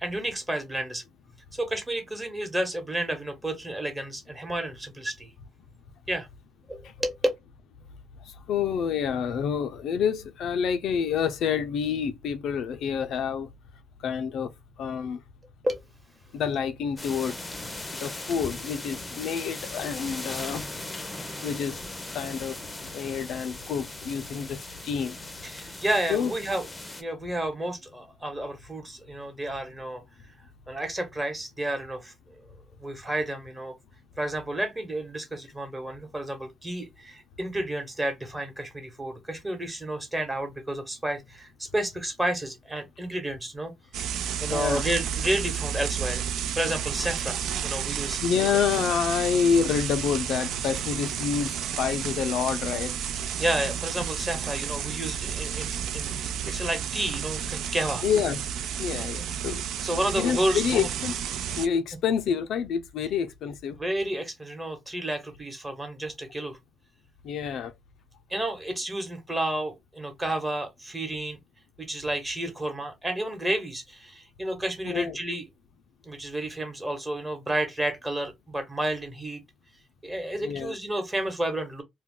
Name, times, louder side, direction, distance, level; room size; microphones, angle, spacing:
voice 1, 0.0-1.0 1.5-5.3 6.1-6.3 6.7-7.2 15.6-15.8 25.4-26.6 27.0-30.0 30.7-32.4 32.8-33.7 34.2-43.7 44.4-46.2 46.5-48.2 53.4-58.0 59.8-60.9 63.8-66.6 68.3-71.4 71.8-75.5 76.0-79.4 80.0-81.8, right 1 dB, 15° right, 1.1 m, -31 dB
voice 2, 8.2-13.5 14.0-14.5 14.8-15.2 16.3-17.4 18.0-20.6 21.4-21.8 22.1-22.6 22.9-25.2 26.1-26.3 44.5-44.9 48.2-52.9 58.0-58.4 58.8-59.7 60.1-61.1 61.6-63.7 67.2-67.7 74.9-75.2 80.4-80.7, left 7 dB, 75° left, 0.4 m, -28 dB
sound 1, 17.0-27.0, left 2 dB, 15° left, 0.6 m, -38 dB
sound 2, 43.9-61.7, right 8 dB, 80° right, 0.3 m, -31 dB
2.3 x 2.1 x 3.5 m
cardioid pair, 90°, 0 cm